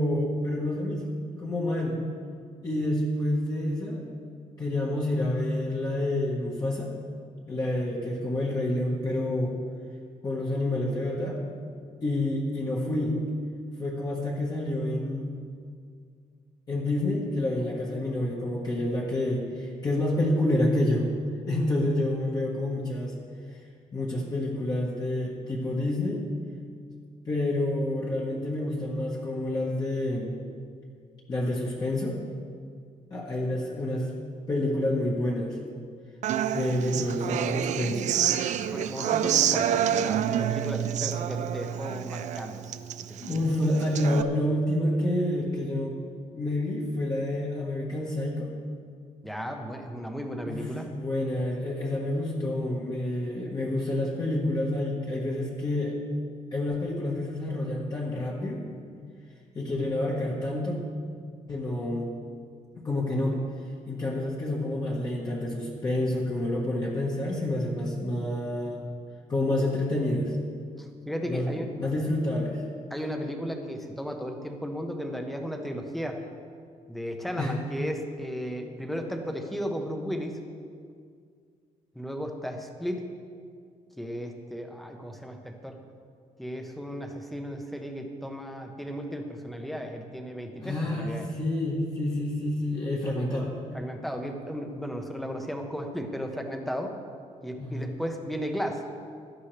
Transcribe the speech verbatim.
Pero pero no se me hizo como mal. Y después de esa, queríamos ir a ver la de Mufasa, la de, que es como el Rey León, pero con los animales de verdad. Y, y no fui. Fue como hasta que salió en, en Disney, que la vi en la casa de mi novia, como que ella es la que, que es más peliculera que yo. Entonces yo me veo como muchas, muchas películas de tipo Disney, pero realmente me gustan más como las de, las de suspenso. Ah, hay unas, unas películas muy buenas de, de todo de suspenso. ¿Alguna película que te, que te dejó marcando? Uf, la, la- la última que, que yo me vi fue la de American Psycho. Ya, bu- es una muy buena Uf, película. buena, e- esa me gustó. Me, me gustan las películas. Hay, hay veces que hay unas películas que se desarrollan tan rápido y quieren abarcar tanto que no, como que no. En cambio, esas que son como más lentas, de suspenso, que uno lo pone a pensar, se me hacen más, más, como más entretenidas, Fíjate que más, hay, un- más disfrutables. hay una película que se toma todo el tiempo el mundo, que en realidad es una trilogía de Shanaman, que es, eh, primero está El Protegido con Bruce Willis, luego está Split, que este, ay, ¿cómo se llama este actor? Que es un asesino en serie que toma, tiene múltiples personalidades, él tiene veintitrés Ah, personalidades. sí, sí, sí, sí, sí, eh, fragmentado. Fragmentado, que um, bueno, nosotros la conocíamos como Split, pero fragmentado. Y, y Ajá. después viene Glass,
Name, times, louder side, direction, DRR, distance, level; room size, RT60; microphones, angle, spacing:
voice 1, 0.0-2.0 2.6-4.0 4.6-6.9 7.5-9.5 10.2-11.4 12.0-13.2 13.8-15.4 16.7-21.1 21.5-23.2 23.5-23.6 23.9-26.2 27.2-30.3 31.3-32.2 33.1-34.1 34.5-35.6 36.5-38.1 43.2-45.9 46.3-48.5 50.4-56.0 56.5-58.7 59.5-60.8 61.5-62.1 62.7-63.4 63.9-68.8 69.3-70.3 71.3-72.6 77.4-77.5 90.6-93.5 97.6-98.0, left 1 dB, 30° left, -4 dB, 1.6 m, -28 dB
Human voice / Acoustic guitar, 36.2-44.2, right 10 dB, 60° right, 0.5 m, -28 dB
voice 2, 38.7-42.7 43.1-43.4 49.2-50.9 70.8-71.7 72.9-76.2 76.9-80.4 81.9-83.1 84.0-85.8 86.4-91.3 93.7-96.9 97.4-98.8, equal, ahead, 3 dB, 1.0 m, -35 dB
16.5 x 12.5 x 3.4 m, 2.2 s
cardioid pair, 165°, 14 cm